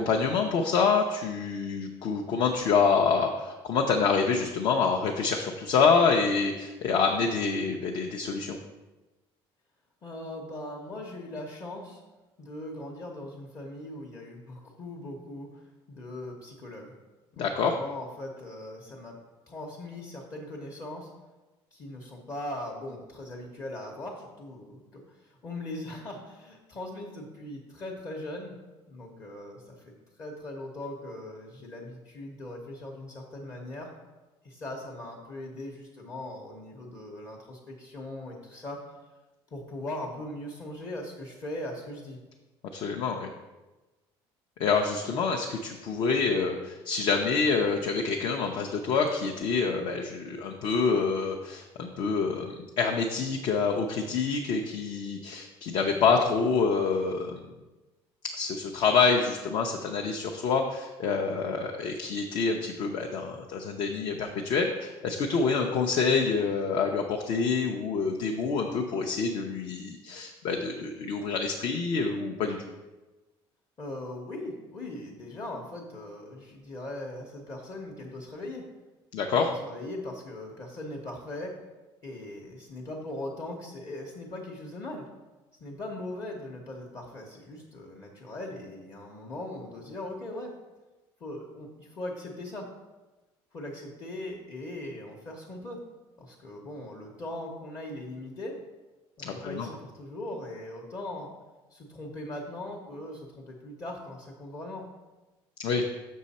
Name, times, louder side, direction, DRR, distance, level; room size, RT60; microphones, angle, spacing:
voice 1, 0.0-8.6 17.4-17.7 42.7-43.3 44.6-57.4 58.3-72.6 79.1-79.5 99.2-99.7 105.6-105.8, left 5 dB, 50° left, 2 dB, 0.6 m, -27 dB
voice 2, 10.0-12.0 12.4-16.9 17.3-19.2 19.5-21.1 21.7-28.5 28.9-29.9 30.2-33.9 34.4-38.8 39.5-42.2 45.1-45.2 73.8-78.6 79.4-81.5 82.0-85.1 85.6-90.5 91.2-92.7 93.5-95.8 96.2-98.6 99.2-101.3 101.7-104.8, left 1 dB, 30° left, -1 dB, 0.9 m, -40 dB
6.4 x 6.4 x 4.2 m, 1.1 s
cardioid pair, 170°, 11 cm